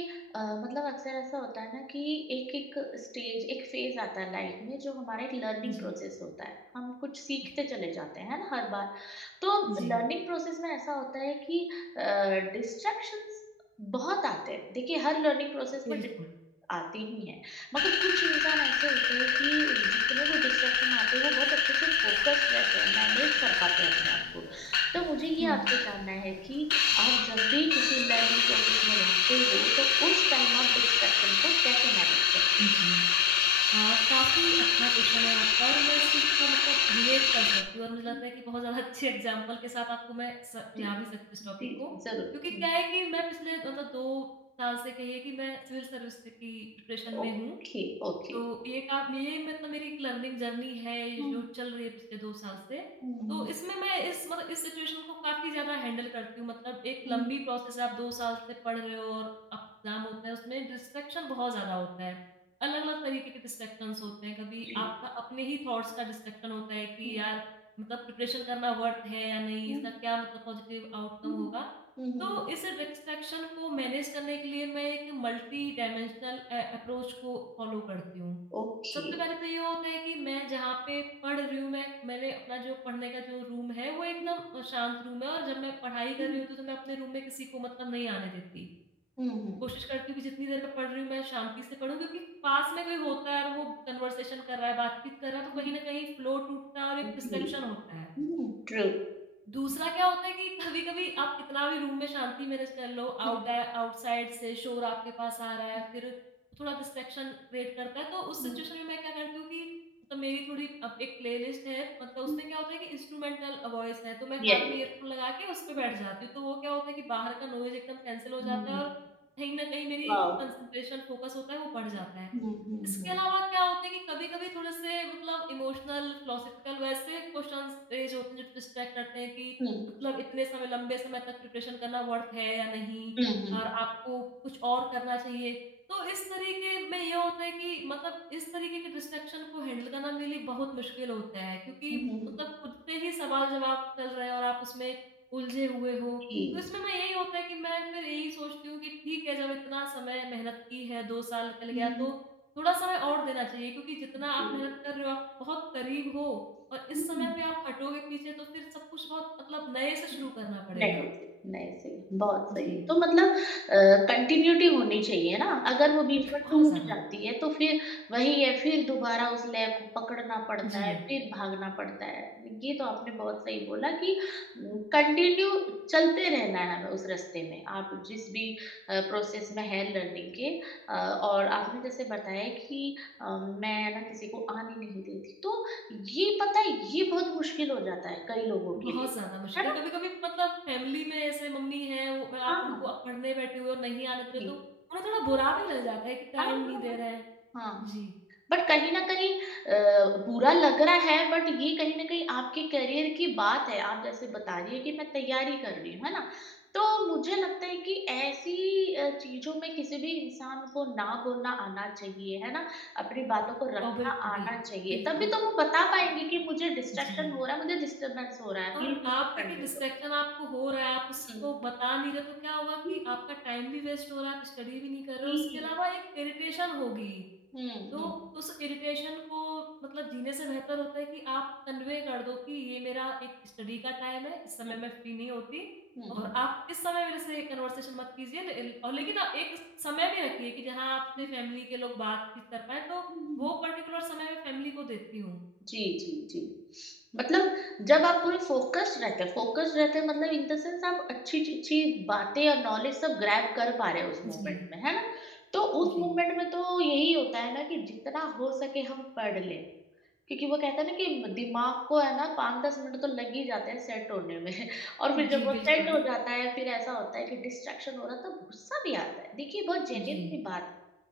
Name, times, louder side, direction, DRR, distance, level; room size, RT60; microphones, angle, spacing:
voice 1, 0.0-13.3 13.8-16.0 16.7-32.4 38.1-38.3 40.8-40.9 41.4-41.8 42.0-42.6 47.1-47.3 47.7-48.4 51.2-51.5 53.0-53.5 57.0-57.2 64.6-64.9 67.0-67.2 69.7-69.9 71.2-71.5 72.0-72.4 78.5-79.2 84.2-84.3 86.2-86.4 89.2-89.7 95.5-95.7 97.2-97.5 98.2-99.0 108.4-108.6 112.3-112.4 114.4-114.7 118.4-118.8 120.0-120.4 122.3-123.2 129.6-129.8 133.2-133.6 141.9-142.4 146.3-146.6 151.7-152.1 154.4-154.6 156.9-157.3 160.7-161.1 161.4-189.1 189.5-189.8 192.5-192.8 194.3-194.5 196.4-197.0 197.5-197.8 198.5-219.1 219.4-219.5 221.3-221.4 222.8-223.0 225.2-225.6 227.5-228.1 234.6-234.8 236.0-236.3 239.0-239.1 241.2-241.3 243.1-243.5 245.7-251.0 251.2-259.6 260.3-270.7, equal, ahead, 0 dB, 1.1 m, -31 dB
voice 2, 9.7-10.0 15.9-16.3 25.4-25.7 32.6-33.0 33.7-41.9 42.4-44.3 44.6-46.1 46.4-47.6 48.3-52.8 53.3-59.3 59.8-62.2 62.6-67.4 67.8-71.7 72.2-78.4 78.9-88.7 89.6-92.1 92.4-94.9 95.2-98.1 99.5-106.1 106.6-109.7 110.1-118.9 119.4-122.3 122.8-129.5 130.0-133.1 133.5-135.6 135.9-142.0 142.4-145.0 145.3-146.2 146.5-152.1 152.6-156.4 156.7-158.6 158.9-159.2 159.5-161.1 162.5-162.8 166.2-166.9 170.6-171.0 174.7-174.8 188.8-194.6 194.9-197.2 197.8-198.1 213.8-214.5 214.9-215.3 216.9-217.3 218.7-227.2 227.9-233.3 233.6-235.7 236.1-242.2 242.5-243.0 243.4-245.4 254.2-254.6 256.0-256.1 265.2-266.0 269.9-270.3, right 2 dB, 30° right, 1 dB, 0.7 m, -35 dB
sound 1, 17.8-25.1 25.4-26.0 26.3-37.6, left 8 dB, 50° left, 0.4 m, -26 dB
9.6 x 8.9 x 2.3 m, 0.93 s
head